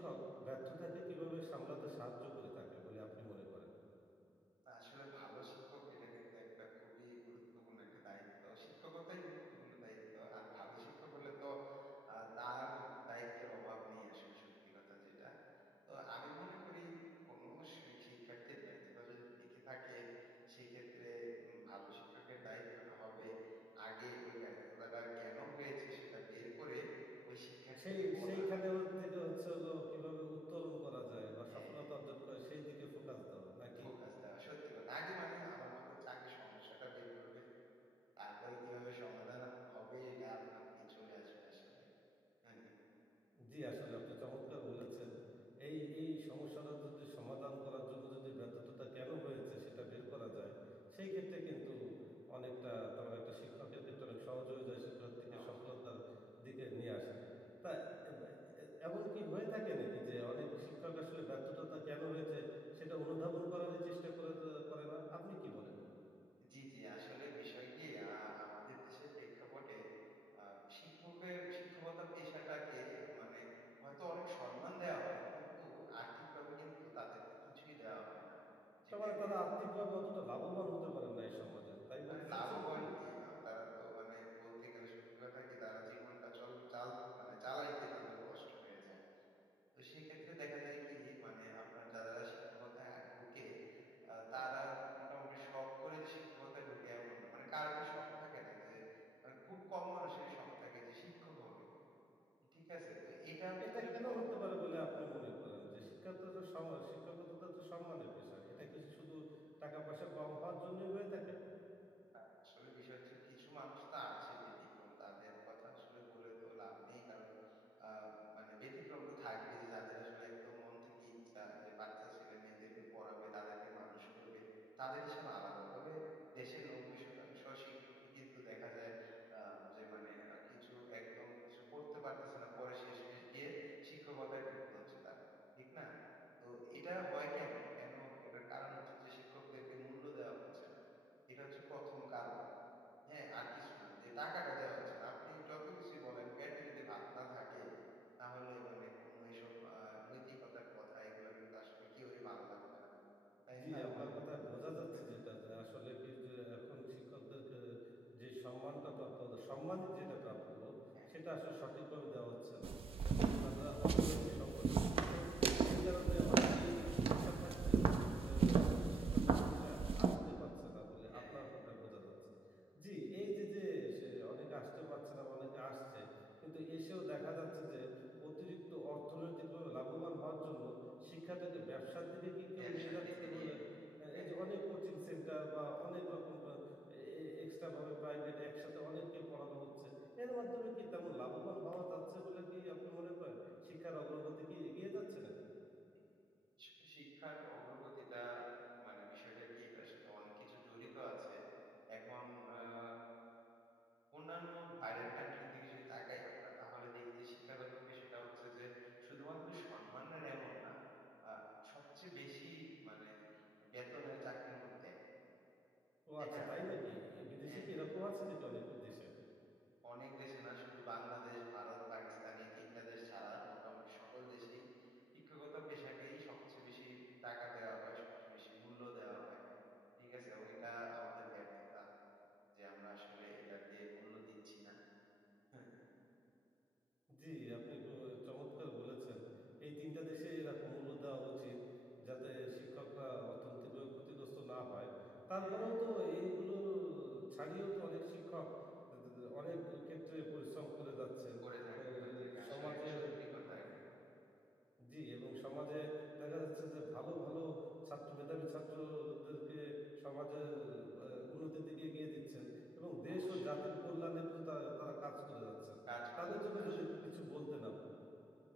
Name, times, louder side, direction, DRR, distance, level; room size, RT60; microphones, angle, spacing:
voice 1, 0.0-3.7 27.8-33.9 43.3-45.2 45.6-50.5 50.9-51.9 52.3-57.2 57.6-62.4 62.7-65.8 78.9-82.9 103.6-111.4 153.5-157.8 158.1-160.7 161.1-162.7 163.0-165.3 165.6-167.9 168.2-172.1 172.7-176.1 176.4-177.9 178.2-180.7 181.0-183.6 184.0-193.4 193.6-195.3 216.1-219.1 237.1-239.2 239.6-241.6 242.0-248.5 248.9-251.4 251.8-253.1 253.4-253.7 254.8-257.6 257.8-259.7 260.0-262.5 262.7-265.8 266.2-266.9 267.1-267.7, equal, 15° right, -1 dB, 4.7 m, -47 dB
voice 2, 4.6-15.3 15.9-16.9 17.3-19.2 19.5-20.0 20.5-26.9 27.2-27.8 28.1-28.5 31.5-31.9 33.7-37.4 38.2-41.8 42.4-42.7 55.3-55.6 66.5-69.8 70.3-73.5 73.8-77.2 77.5-78.4 78.8-79.1 82.1-89.0 89.7-101.6 102.5-104.1 112.1-124.4 124.8-126.0 126.3-135.2 135.6-135.9 136.4-140.8 141.3-142.4 143.1-147.7 148.2-152.9 153.5-154.2 154.9-155.0 160.9-161.1 171.0-171.5 182.6-183.5 184.1-184.4 196.6-198.5 198.8-201.4 201.9-202.9 204.1-210.8 211.2-214.9 216.2-216.5 217.4-217.7 219.8-224.6 225.3-229.4 230.0-231.9 232.5-234.8 235.5-235.8 245.4-245.7 251.4-252.9 253.5-253.7 263.1-263.4 265.9-266.7, right 1 dB, 55° right, -2 dB, 6.5 m, -52 dB
sound 1, 162.6-170.2, right 5 dB, 80° right, 1.0 m, -36 dB
24.0 x 14.5 x 8.2 m, 2.8 s
wide cardioid pair, 180°, 9 cm